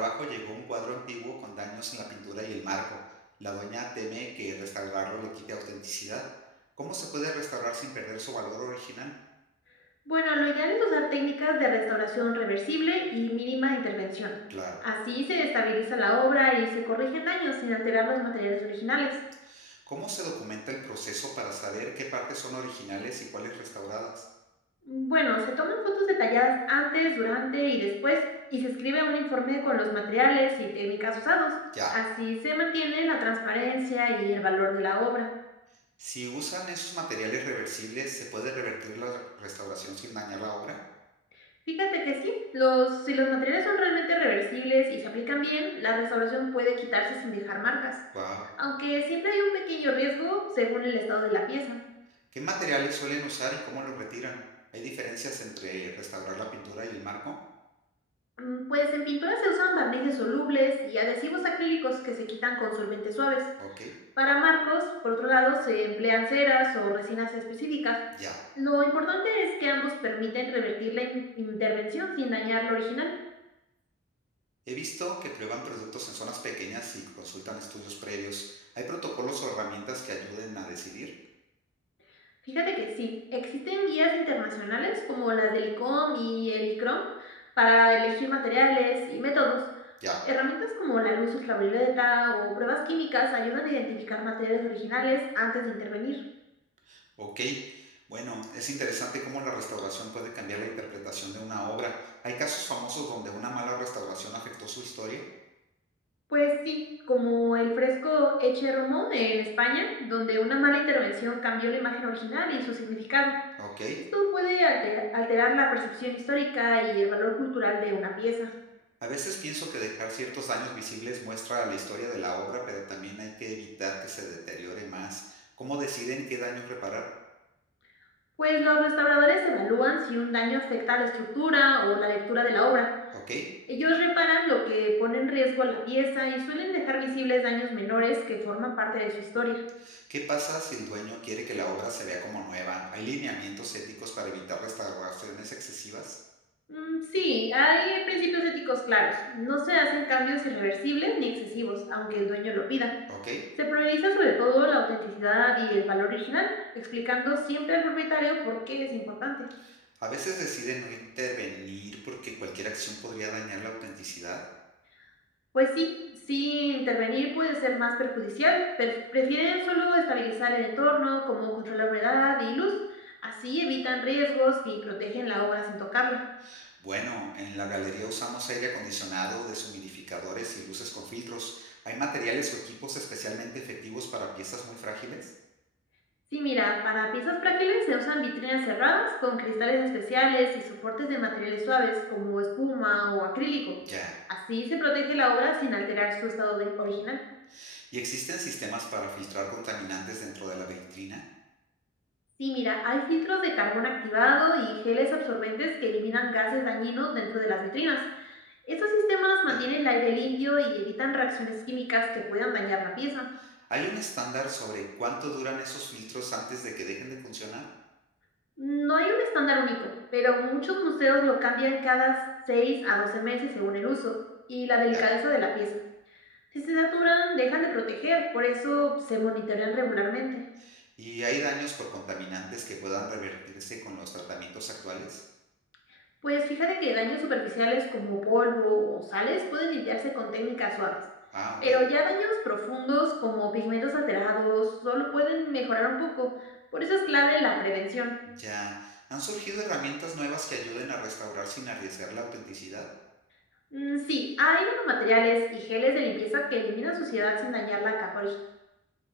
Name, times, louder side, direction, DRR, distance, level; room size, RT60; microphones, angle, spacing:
voice 1, 0.0-3.0 3.4-6.2 6.8-9.1 14.5-14.8 19.5-24.3 31.8-31.9 36.0-40.8 48.1-48.4 52.3-54.4 54.7-57.4 63.6-63.9 68.2-68.4 74.7-81.1 90.0-90.2 96.9-105.2 113.6-114.0 119.0-127.0 133.3-133.4 139.8-146.2 153.1-153.4 159.6-164.4 176.5-185.3 193.8-194.1 197.5-201.2 209.5-209.6 213.4-217.6 224.9-225.0 230.6-235.2 241.3-241.8 248.4-252.9, right 2 dB, 40° right, 1 dB, 0.7 m, -35 dB
voice 2, 10.1-14.4 14.8-19.1 24.9-28.2 28.5-31.5 31.9-35.3 41.8-47.9 48.6-51.8 58.4-63.4 64.2-68.0 68.6-73.1 82.5-89.6 90.3-96.2 106.3-106.8 107.1-113.3 114.1-118.5 128.4-132.9 133.7-139.6 146.7-152.9 153.6-156.5 156.7-159.4 165.5-176.2 186.3-193.7 194.5-197.2 202.4-208.4 208.7-213.3 218.6-222.2 222.5-224.1 224.5-225.7 226.6-230.4 236.2-240.9 241.6-246.3 246.7-248.1 253.7-258.4, left 1 dB, 75° left, 1 dB, 0.7 m, -26 dB
4.2 x 3.7 x 3.4 m, 0.92 s
head